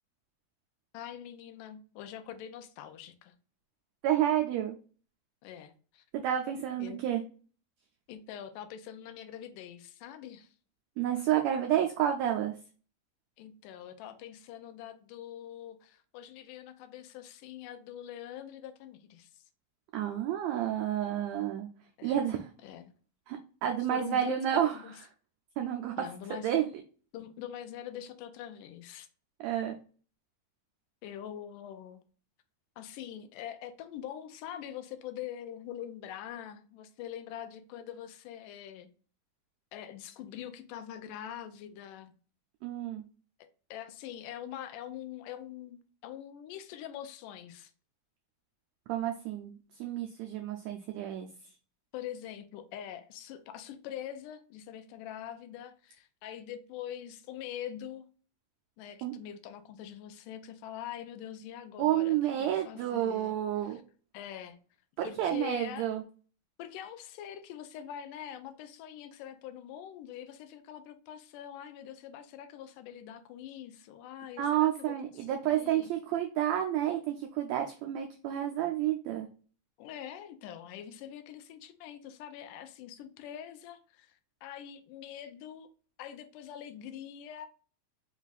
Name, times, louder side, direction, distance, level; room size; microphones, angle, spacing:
voice 1, 0.9-3.3 5.4-6.0 6.8-7.0 8.1-10.5 13.4-19.4 22.0-22.3 22.6-22.9 23.9-24.9 26.0-26.6 27.1-29.1 31.0-32.0 32.8-38.9 39.7-42.1 43.7-47.7 51.9-58.0 58.8-63.4 63.6-63.8 64.1-64.6 65.0-65.8 66.6-75.9 79.8-85.7 86.0-87.5, left 10 dB, 85° left, 2.2 m, -44 dB
voice 2, 4.0-4.7 6.1-7.2 11.0-12.5 19.9-21.7 22.0-22.5 23.3-24.7 25.6-26.0 26.4-26.7 29.4-29.7 42.6-43.0 48.9-51.3 59.0-59.1 61.8-63.8 65.0-66.0 74.4-79.3, right 11 dB, 90° right, 1.5 m, -30 dB
5.2 x 2.4 x 4.0 m
omnidirectional pair, 3.7 m